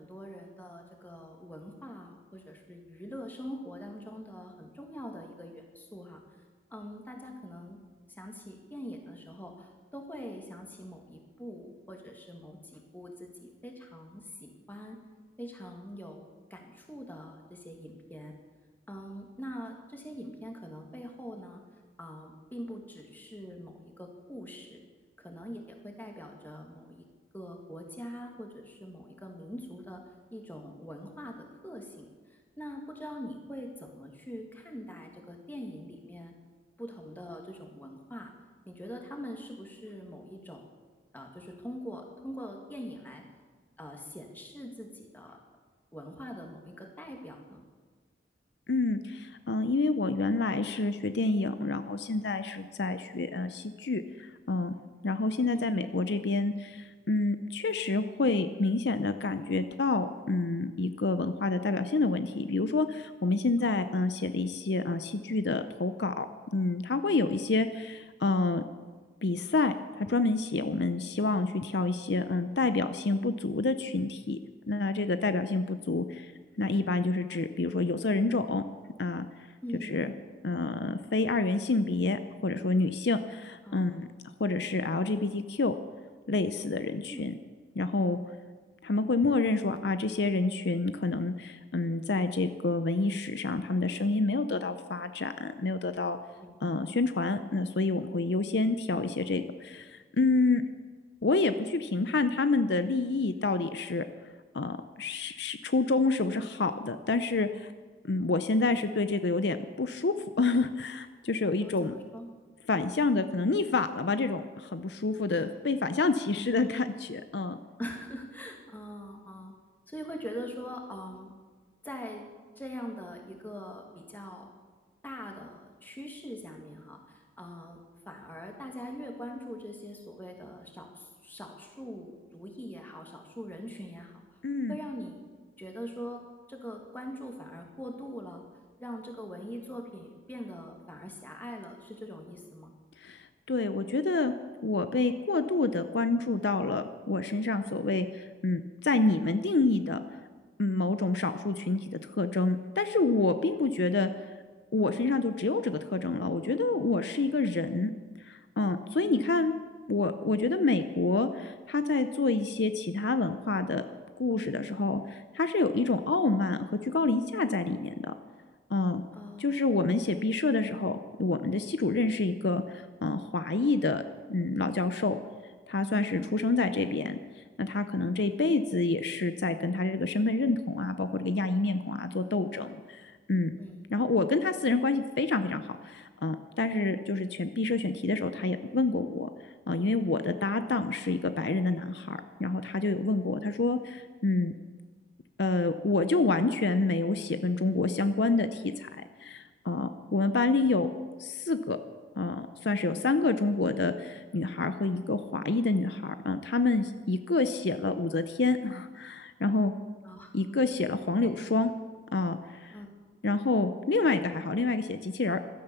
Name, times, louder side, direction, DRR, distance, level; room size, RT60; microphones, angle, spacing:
voice 1, 0.0-6.2 6.7-7.8 8.1-15.0 15.4-18.3 18.9-21.6 22.0-24.8 25.2-27.0 27.3-30.0 30.3-36.3 36.8-38.3 38.7-40.6 41.1-43.2 43.8-45.4 45.9-47.6 55.5-55.8 63.6-63.8 79.6-80.1 83.6-84.2 87.1-87.2 96.4-96.8 111.6-112.3 115.3-115.5 116.3-116.7 117.8-119.5 119.9-121.3 121.8-122.2 122.6-124.5 125.0-127.8 128.1-134.2 134.7-135.2 135.6-136.2 136.5-138.4 138.8-142.7 159.0-159.5 169.1-169.6 170.0-170.2 176.2-176.3 183.6-183.9 210.0-210.3 210.7-210.8 211.2-211.6 212.7-212.9, equal, 10° left, 2 dB, 2.1 m, -43 dB
voice 2, 48.7-54.7 55.0-66.3 66.5-68.6 69.2-74.4 74.7-76.3 76.6-78.6 79.0-79.3 79.8-80.1 80.4-84.1 84.4-85.7 86.3-87.3 87.8-88.2 88.8-96.2 96.6-100.6 101.2-104.1 104.5-107.7 108.0-111.9 112.7-117.6 134.4-134.8 143.0-143.2 143.5-144.3 144.6-150.0 150.6-154.1 154.7-157.9 158.3-159.5 159.9-163.9 164.2-168.1 168.7-169.0 169.4-174.0 174.3-175.2 175.7-177.2 177.6-183.5 183.9-189.3 189.7-194.5 195.4-200.9 201.2-201.8 202.2-209.7 210.3-211.7 212.1-212.7 213.2-215.4, left 3 dB, 65° left, 11 dB, 0.6 m, -28 dB
15.5 x 12.5 x 6.9 m, 1.5 s
head